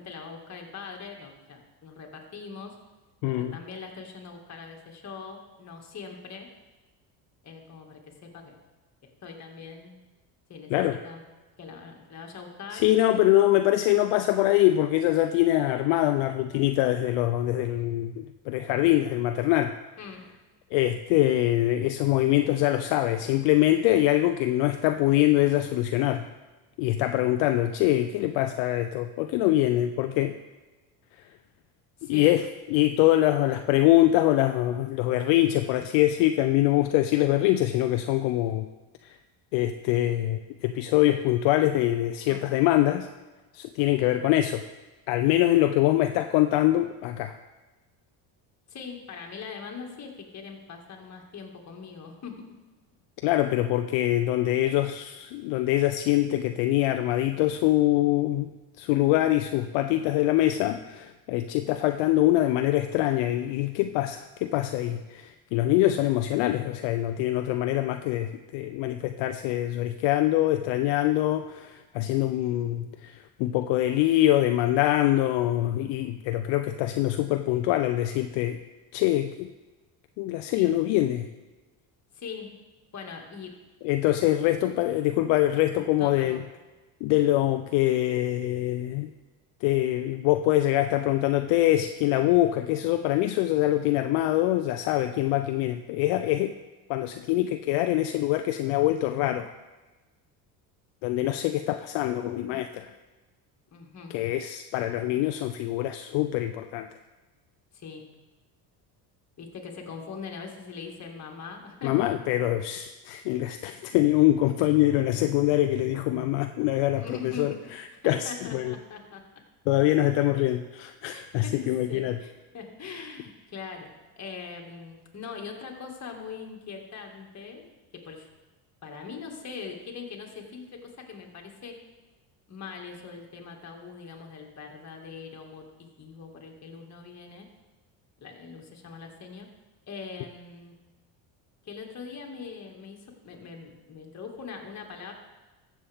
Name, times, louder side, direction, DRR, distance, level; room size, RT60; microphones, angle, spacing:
voice 1, 0.0-2.8 3.3-6.5 7.4-8.6 9.2-10.0 10.5-10.7 11.0-11.2 11.6-12.8 20.0-20.2 32.0-32.4 42.3-42.5 48.7-52.4 80.5-80.7 82.1-82.5 82.9-83.5 86.0-86.5 103.7-104.1 107.7-108.0 109.4-112.0 117.0-117.6 117.9-119.2 121.1-121.5 121.9-128.3 128.8-131.8 132.5-137.5 138.2-139.5 139.9-140.8 141.6-145.1, left 5 dB, 35° left, 2 dB, 2.0 m, -42 dB
voice 2, 3.2-3.5 10.7-11.0 12.7-19.7 20.7-26.2 26.8-30.4 31.1-31.3 32.1-32.4 32.7-38.7 39.0-39.2 39.5-43.1 43.5-44.6 45.1-47.4 53.2-58.5 58.8-78.6 78.9-79.5 80.2-81.3 83.8-86.4 87.0-89.1 89.6-96.5 96.9-99.5 101.0-102.9 104.1-106.9 111.8-118.7 119.7-122.2, left 14 dB, 70° left, 8 dB, 0.6 m, -24 dB
14.0 x 7.3 x 3.5 m, 1.2 s
supercardioid pair, 100°, 44 cm